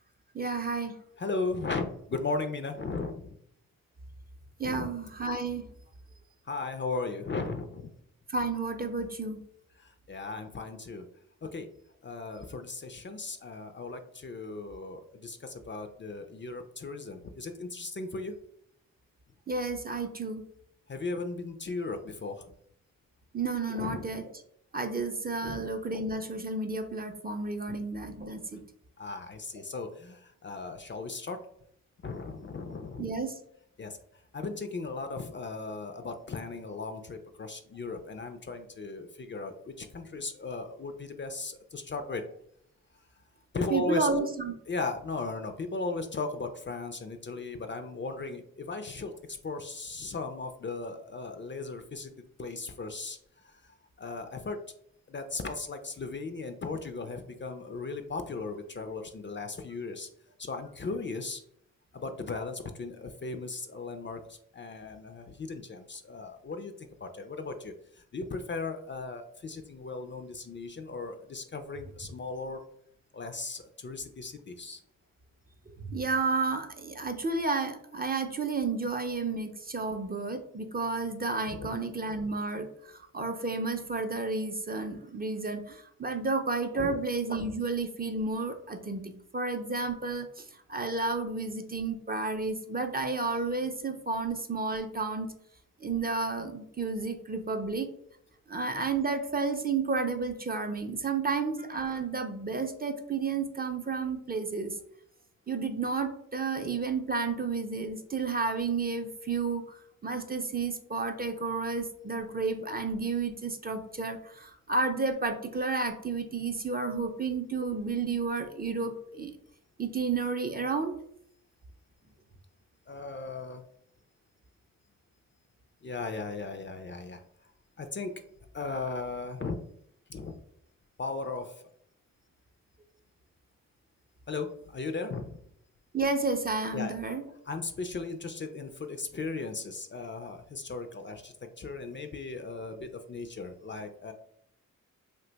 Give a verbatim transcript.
Yeah, hi. Hello. Good morning, Mina. Yeah, hi. Hi, how are you? Fine, what about you? Yeah, I'm fine too. Okay, uh, for the sessions, uh, I would like to discuss about the Europe tourism. Is it interesting for you? Yes, I too. Have you ever been to Europe before? No, no, not yet. I just uh, looked in the social media platform regarding that. That's it. Ah, I see. So, uh, shall we start? Yes? Yes, I've been thinking a lot of uh, about planning a long trip across Europe, and I'm trying to figure out which countries uh, would be the best to start with. People People always, always talk. yeah, no, no, no. People always talk about France and Italy, but I'm wondering if I should explore some of the uh, lesser visited place first. Uh, I've heard that spots like Slovenia and Portugal have become really popular with travelers in the last few years. So I'm curious about the balance between uh, famous landmarks and uh, hidden gems. Uh, what do you think about that? What about you? Do you prefer uh, visiting well-known destination or discovering smaller, less touristy cities? Yeah, actually, I, I actually enjoy a mixture of both because the iconic landmark are famous for the reason reason, but the quieter place usually feel more authentic. For example, I loved visiting Paris, but I always found small towns in the Czech Republic uh, and that felt incredible charming. Sometimes uh, the best experience come from places you did not uh, even plan to visit, still having a few must-see spot across the trip and give it a structure. Are there particular activities you are hoping to build your Europe i- itinerary around? Uh, yeah, yeah, yeah, yeah, yeah, yeah. I think uh, power of. Hello, are you there? Yes, yes, I am Yeah, there. I'm especially interested in food experiences, uh, historical architecture, and maybe a bit of nature, like uh,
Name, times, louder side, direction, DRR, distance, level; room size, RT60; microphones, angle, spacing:
voice 1, 0.3-1.0 4.6-5.7 8.3-9.4 19.5-20.5 23.3-24.3 24.7-28.6 33.0-33.3 43.7-44.5 75.8-95.3 95.8-97.9 98.5-104.7 105.5-119.3 119.8-121.0 135.9-137.2, right 4 dB, 25° right, 5 dB, 0.5 m, -31 dB
voice 2, 1.2-3.3 4.6-4.9 6.5-7.9 9.8-11.1 11.4-11.7 12.0-18.3 20.9-22.5 23.7-24.1 25.4-25.6 27.7-27.8 29.0-31.4 32.0-33.1 33.8-34.0 34.3-42.4 43.5-44.1 44.7-52.1 52.4-54.6 55.1-60.1 60.4-61.4 61.9-72.6 73.1-74.8 81.5-81.8 86.7-87.0 122.9-123.7 125.8-127.2 127.8-128.2 128.5-129.6 130.1-130.4 131.0-131.6 134.3-135.4 136.7-137.0 137.5-144.1, left 3 dB, 35° left, 7 dB, 0.4 m, -37 dB
2.7 x 2.2 x 3.9 m, 0.70 s
cardioid pair, 40°, 34 cm